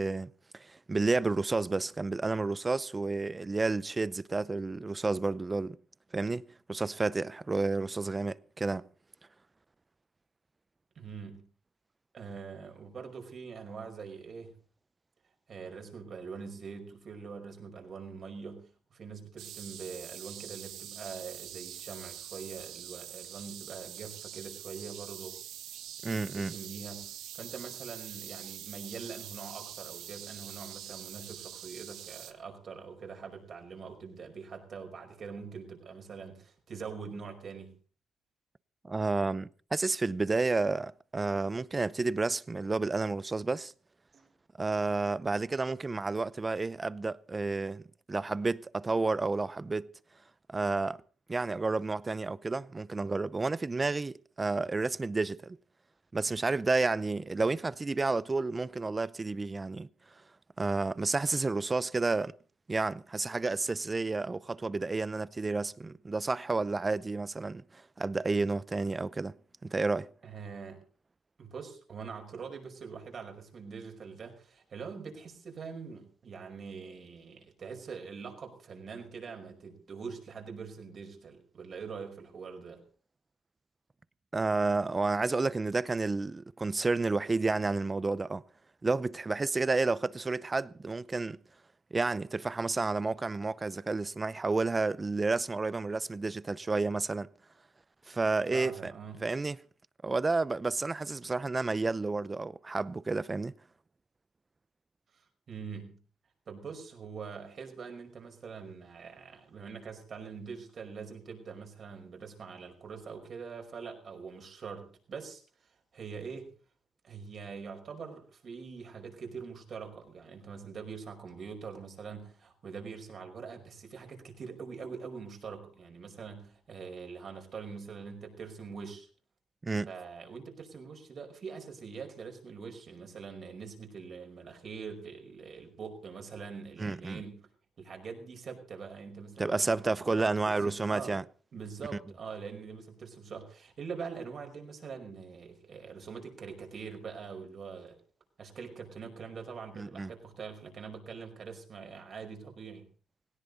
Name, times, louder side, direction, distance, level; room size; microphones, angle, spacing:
voice 1, 0.0-5.8 6.1-8.9 26.0-26.5 38.8-43.7 44.6-47.8 48.1-49.9 50.5-51.0 51.3-55.6 56.1-59.9 60.6-62.3 62.7-69.3 69.6-70.1 84.3-88.4 88.8-91.4 91.9-97.3 98.1-98.9 99.2-99.6 100.0-103.5 129.6-129.9 136.8-137.2 139.4-141.2 149.8-150.1, right 3 dB, 25° right, 0.7 m, -31 dB
voice 2, 11.0-11.5 12.1-14.6 15.5-25.4 26.1-37.7 44.1-44.3 70.2-70.8 71.4-82.8 98.5-99.3 105.1-106.0 106.5-116.5 117.0-129.1 129.9-137.5 137.8-141.2 141.5-148.0 148.4-152.9, right 5 dB, 50° right, 5.3 m, -44 dB
sound 1, 19.4-32.3, right 11 dB, 90° right, 1.7 m, -44 dB
18.5 x 17.0 x 4.1 m
cardioid pair, 90°, 0 cm